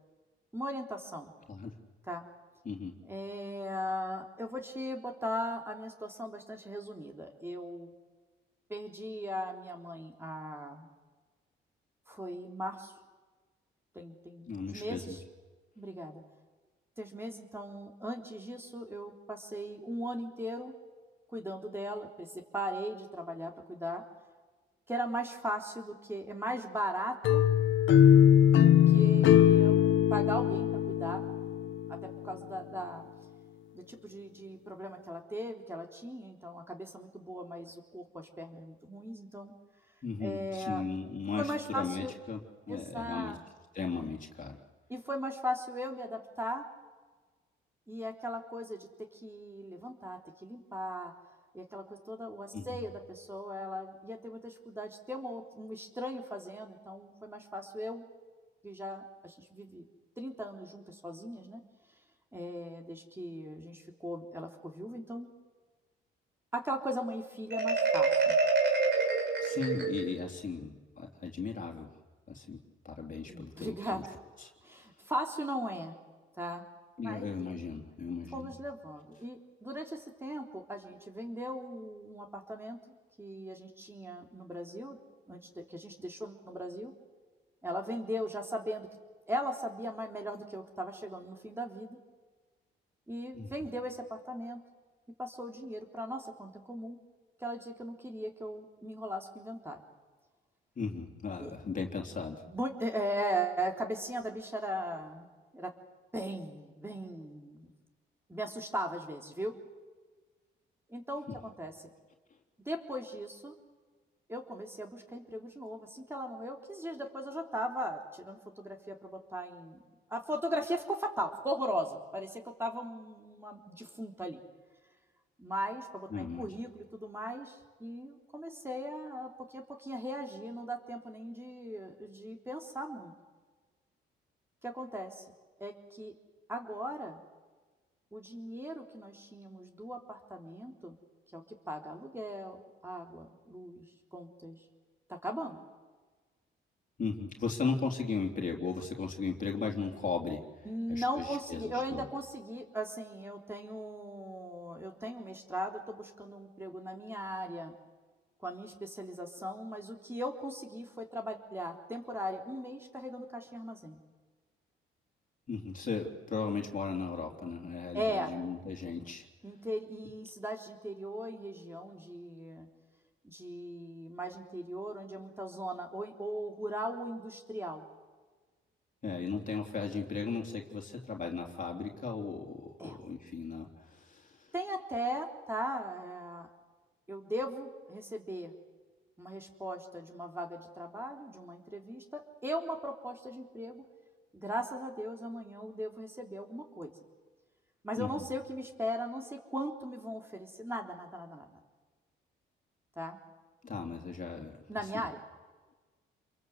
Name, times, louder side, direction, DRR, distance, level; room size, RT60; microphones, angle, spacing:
voice 1, 0.5-1.3 2.1-2.3 3.1-7.9 8.7-10.9 12.1-12.9 13.9-15.2 15.8-16.2 17.0-20.7 21.3-24.0 24.9-27.4 28.5-29.8 30.1-31.2 31.9-33.1 33.7-39.5 40.2-40.8 41.4-42.2 42.7-43.4 44.9-46.7 47.9-51.1 51.5-58.0 58.6-59.8 60.2-61.6 62.3-65.3 66.5-68.4 73.3-74.0 74.6-75.9 76.3-76.6 77.0-77.3 78.3-82.8 83.2-85.0 85.3-86.9 87.6-88.9 89.3-92.0 93.1-94.6 95.2-97.0 97.4-99.8 101.4-101.5 102.4-105.3 105.5-105.8 106.1-107.7 108.3-109.6 110.9-111.9 112.7-113.5 114.3-119.8 120.1-124.4 125.4-133.1 134.6-135.3 135.6-136.1 136.5-137.2 138.1-141.0 141.3-143.9 144.1-144.6 145.1-145.6 150.7-157.7 158.4-164.0 167.9-168.3 169.4-172.7 173.2-177.8 182.8-183.0 184.5-186.5 187.1-188.5 189.2-193.8 194.3-196.9 197.8-201.5 203.0-203.2 204.7-205.2, equal, 10° right, 3 dB, 3.7 m, -38 dB
voice 2, 2.7-3.0 14.5-15.2 40.0-42.4 42.7-43.4 43.7-44.6 52.5-52.7 69.4-71.9 72.3-72.6 72.8-74.0 74.4-74.8 77.0-78.5 93.3-93.5 100.8-102.4 111.3-111.4 126.1-126.5 147.0-150.4 150.9-152.1 165.5-169.3 179.0-184.5 198.0-198.3 203.6-204.6 204.9-205.1, left 5 dB, 40° left, 2 dB, 3.4 m, -37 dB
sound 1, 27.2-32.1, left 10 dB, 75° left, 1.5 m, -22 dB
Marimba xylophone, 67.5-70.3, right 4 dB, 60° right, 6.1 m, -27 dB
29.5 x 23.0 x 8.2 m, 1.4 s
cardioid pair, 90°, 20 cm